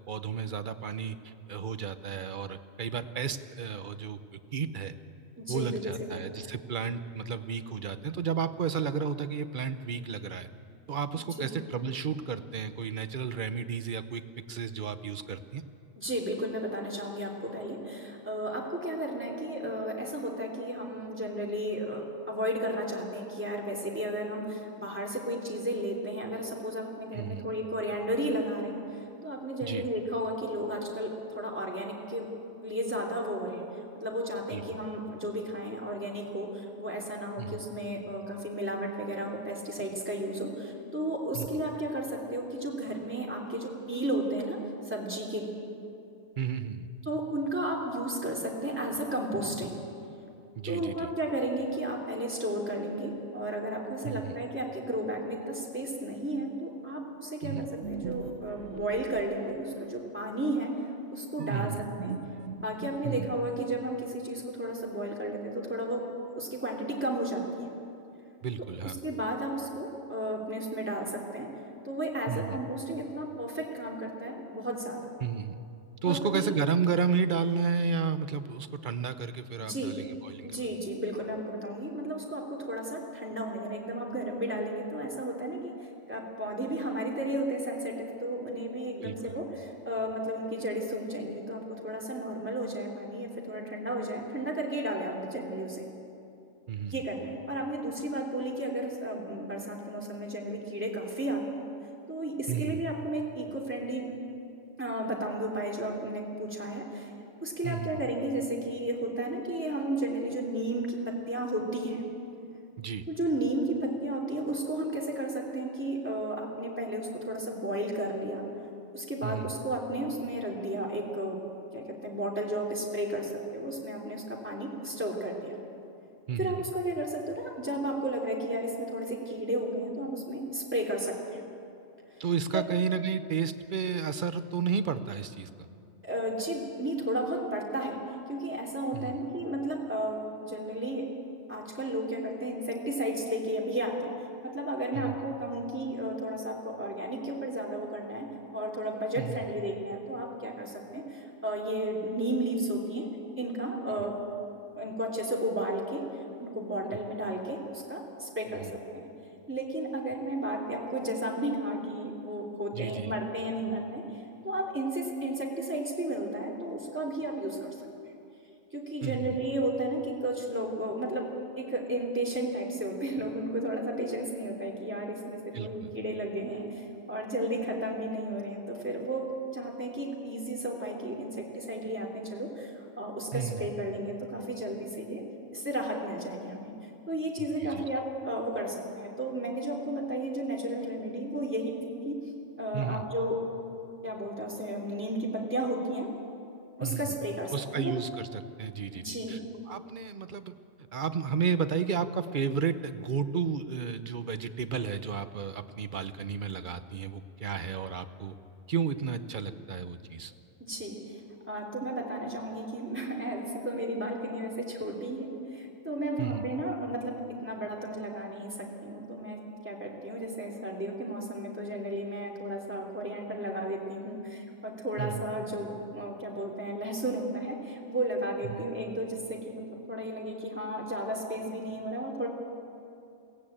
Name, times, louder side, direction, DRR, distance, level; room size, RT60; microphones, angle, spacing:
voice 1, 0.1-4.2 4.5-5.0 5.5-10.5 10.9-14.2 14.5-15.6 27.1-27.4 29.6-29.8 34.5-34.8 37.4-37.6 41.3-41.5 46.4-46.9 50.6-51.1 54.0-54.4 57.4-57.6 61.5-61.8 63.0-63.3 68.4-69.0 72.3-72.6 75.2-75.5 76.0-80.6 89.0-89.4 96.7-97.0 102.5-102.8 107.6-108.0 112.8-113.1 119.2-119.5 126.3-126.6 132.2-135.5 138.9-139.2 144.9-145.1 149.2-149.5 162.7-163.1 169.0-169.4 175.5-175.9 183.3-183.6 187.6-187.8 192.7-193.0 196.8-197.1 197.5-199.4 199.7-200.5 200.9-208.3 208.7-210.3 216.2-216.4 225.0-225.2 228.4-228.6, right 6 dB, 45° right, 11 dB, 0.9 m, -32 dB
voice 2, 5.4-5.9 11.2-11.5 16.0-32.3 32.6-33.6 33.9-44.6 44.8-45.5 47.0-49.7 50.7-60.7 61.1-61.7 62.0-62.2 62.5-66.0 66.3-67.7 68.8-71.5 71.8-75.1 76.0-76.4 79.6-79.9 80.4-85.7 86.1-95.8 96.9-101.7 102.1-104.1 104.8-107.1 107.4-112.0 113.1-118.4 118.9-121.4 121.7-125.6 126.4-131.4 132.1-132.2 132.5-132.6 136.0-141.1 141.5-148.3 148.5-154.1 154.8-156.1 156.4-159.1 159.5-164.0 164.4-167.7 168.7-171.3 171.6-185.2 185.5-186.7 187.1-192.3 192.6-193.4 194.0-196.1 196.8-197.9 198.9-199.4 210.6-211.2 211.5-217.2 217.4-219.4 219.6-229.6 229.9-232.3, right 1 dB, 10° right, -1 dB, 3.1 m, -33 dB
sound 1, 57.4-60.0 61.4-63.8, right 6 dB, 85° right, 1.3 m, -40 dB
22.5 x 17.0 x 8.7 m, 2.6 s
omnidirectional pair, 1.3 m